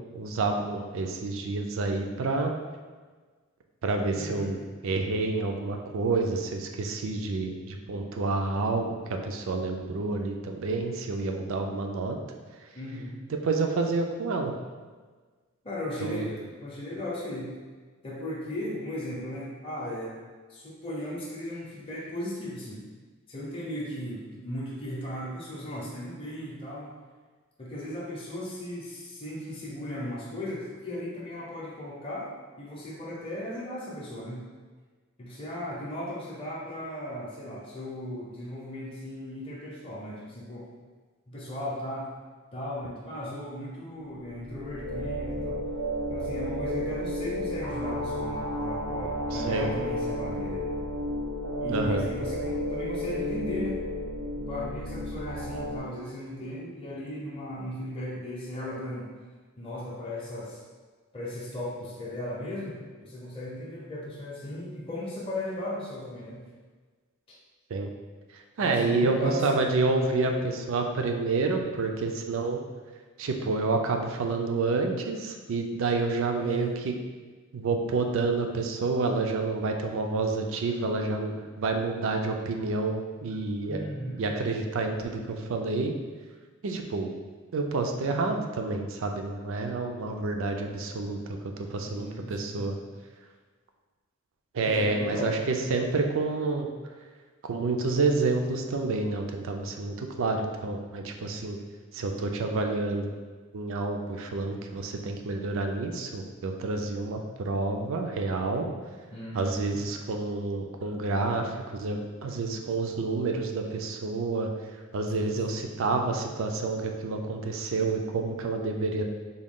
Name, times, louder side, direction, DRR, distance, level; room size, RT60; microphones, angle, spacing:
voice 1, 0.1-2.5 3.8-4.6 4.8-12.2 13.4-14.5 16.0-16.3 49.3-49.7 51.7-52.1 67.7-67.9 68.6-72.6 73.2-76.9 77.5-83.8 84.2-85.9 86.6-87.1 87.5-91.2 91.7-92.8 94.5-96.7 97.4-101.6 101.9-103.1 103.5-108.7 109.3-114.5 114.9-119.0, right 3 dB, 60° right, 3 dB, 0.4 m, -29 dB
voice 2, 4.1-4.5 12.7-13.2 15.6-17.5 18.0-20.2 20.5-22.8 23.3-26.9 27.6-32.3 32.6-34.4 35.2-40.7 41.3-42.1 42.5-45.6 46.1-50.6 51.6-53.8 54.3-59.1 59.6-60.6 61.1-66.4 68.6-70.4 76.4-76.7 83.7-84.2 91.8-92.7 94.6-95.4 109.1-109.8 115.1-115.4, left 1 dB, 25° left, -6 dB, 0.6 m, -36 dB
sound 1, 44.2-55.8, equal, 85° right, 0.9 m, -32 dB
3.6 x 2.2 x 3.6 m, 1.4 s
head